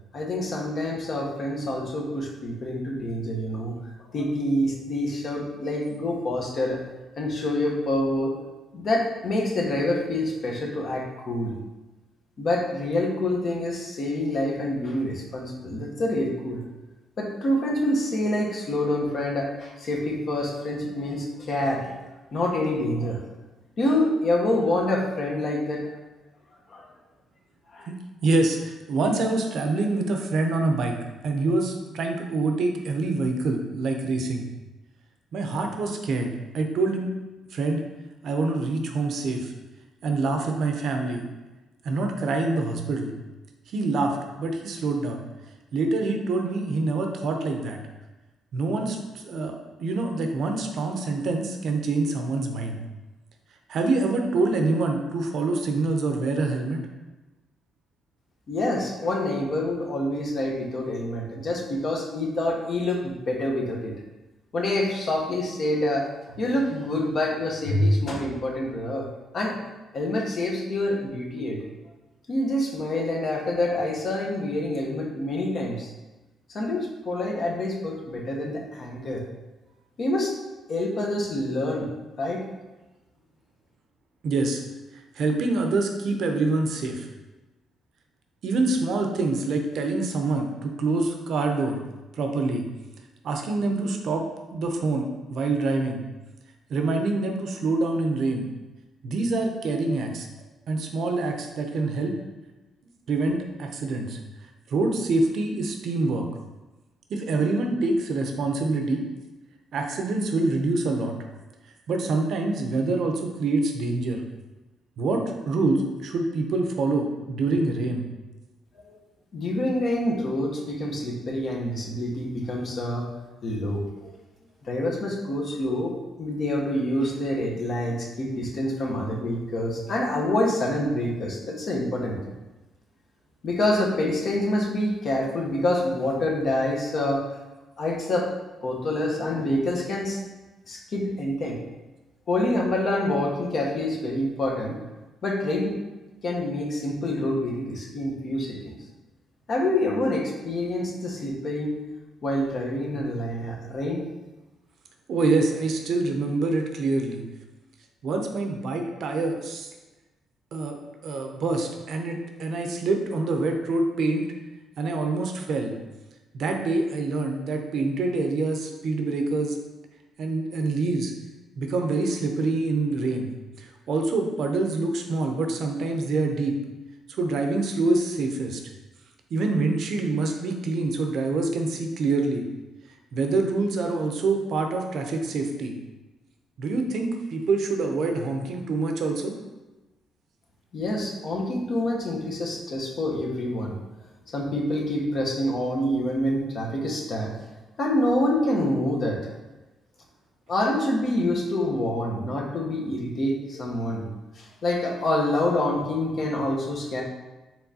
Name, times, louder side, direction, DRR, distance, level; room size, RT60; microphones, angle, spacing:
voice 1, 0.1-3.7 4.0-6.8 7.2-8.3 8.7-11.5 12.4-16.6 17.2-22.0 22.3-23.2 23.8-25.8 26.7-26.9 27.7-27.9 58.5-63.9 64.5-69.1 69.3-69.6 69.9-71.6 72.3-75.9 76.5-79.2 80.0-80.3 80.7-81.9 82.2-82.4 119.3-123.1 123.4-124.1 124.6-132.2 133.4-137.2 137.8-138.3 138.6-140.2 140.7-141.6 142.3-144.8 145.2-145.8 146.2-148.7 149.5-151.8 152.2-154.0 190.7-193.8 194.3-197.3 197.8-199.2 200.5-204.0 204.3-207.0, left 1 dB, 55° left, -1 dB, 0.9 m, -26 dB
voice 2, 27.9-31.0 31.2-34.5 35.3-37.1 37.5-37.8 38.2-39.5 40.0-41.3 41.8-43.1 43.7-45.2 45.7-47.8 48.5-52.8 53.7-56.8 84.2-84.6 85.1-87.1 88.4-91.8 92.1-92.6 93.2-94.3 94.5-96.0 96.7-98.5 99.0-100.3 100.7-102.2 103.1-104.2 104.7-106.3 107.1-109.0 109.7-111.2 111.9-114.2 115.0-118.1 155.1-157.2 158.0-159.7 160.5-164.3 164.8-165.7 166.3-169.6 170.2-171.1 171.6-173.3 173.6-176.5 177.2-178.6 179.3-182.4 183.1-185.7 186.6-189.4, right 3 dB, 65° right, 4 dB, 0.6 m, -26 dB
4.5 x 3.6 x 2.7 m, 1.1 s
cardioid pair, 90°, 0 cm